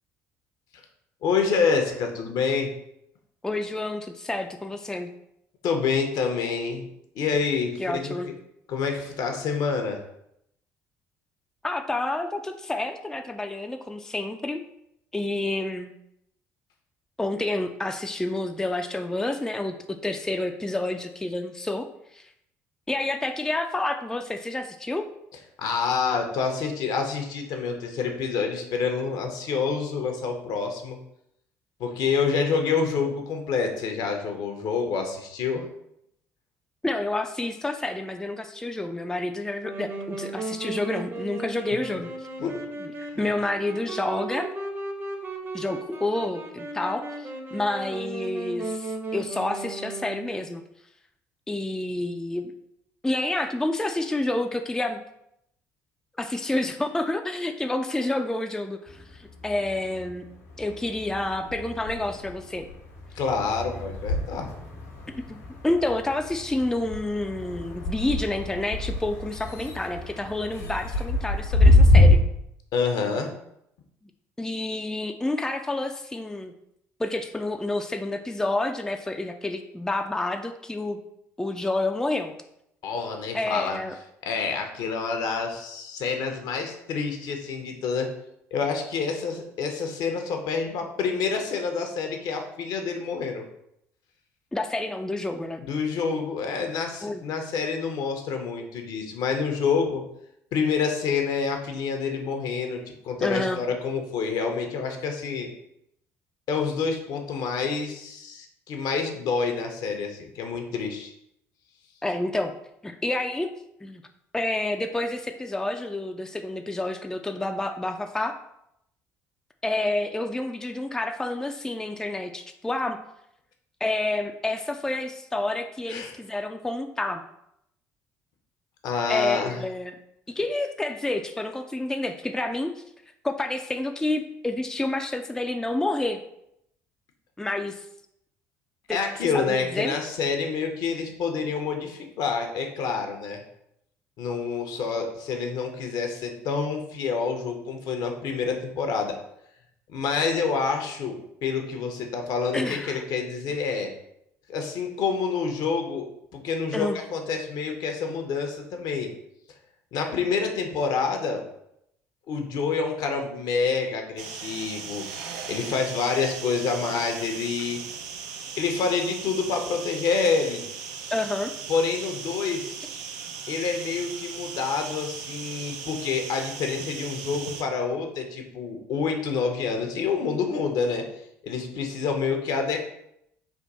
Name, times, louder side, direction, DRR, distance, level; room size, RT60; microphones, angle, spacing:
voice 1, 1.2-2.7 5.6-6.9 7.1-8.2 8.7-10.0 25.6-31.0 31.8-35.7 42.4-42.5 43.1-43.2 63.1-64.5 72.7-73.3 82.8-83.8 84.2-88.1 88.5-93.5 95.7-100.0 100.5-105.5 106.5-111.1 125.9-126.2 128.8-129.6 138.9-143.4 144.2-149.2 149.9-153.9 154.5-156.1 156.3-159.1 159.9-161.4 162.3-165.1 165.5-167.8 168.6-170.6 171.7-172.8 173.5-181.1 181.4-182.8, left 5 dB, 60° left, 4 dB, 0.7 m, -27 dB
voice 2, 3.4-5.1 7.8-8.3 11.6-14.6 15.1-15.9 17.2-21.9 22.1-22.3 22.9-25.1 36.8-42.1 42.8-44.5 45.5-50.6 51.5-52.5 53.0-55.0 56.2-60.2 60.6-62.7 65.1-65.4 65.6-72.2 74.4-76.5 77.0-81.0 81.4-82.3 83.3-84.0 94.5-95.6 97.0-97.2 103.2-103.6 112.0-112.5 112.8-113.5 113.8-114.0 114.3-118.3 119.6-123.0 123.8-127.2 129.1-129.9 130.4-132.7 133.2-136.2 137.4-137.9 138.9-139.0 139.3-139.9 152.5-153.0 156.7-157.0 171.1-171.5, left 2 dB, 5° left, 5 dB, 0.3 m, -29 dB
Wind instrument woodwind instrument, 39.6-50.5, right 2 dB, 30° right, 0.7 m, -35 dB
sound 1, 58.9-60.1 60.4-72.1, left 2 dB, 85° left, 1.0 m, -25 dB
sound 2, 164.2-177.6, right 6 dB, 75° right, 0.4 m, -38 dB
3.5 x 2.6 x 3.9 m, 0.78 s
hypercardioid pair, 55°, 8 cm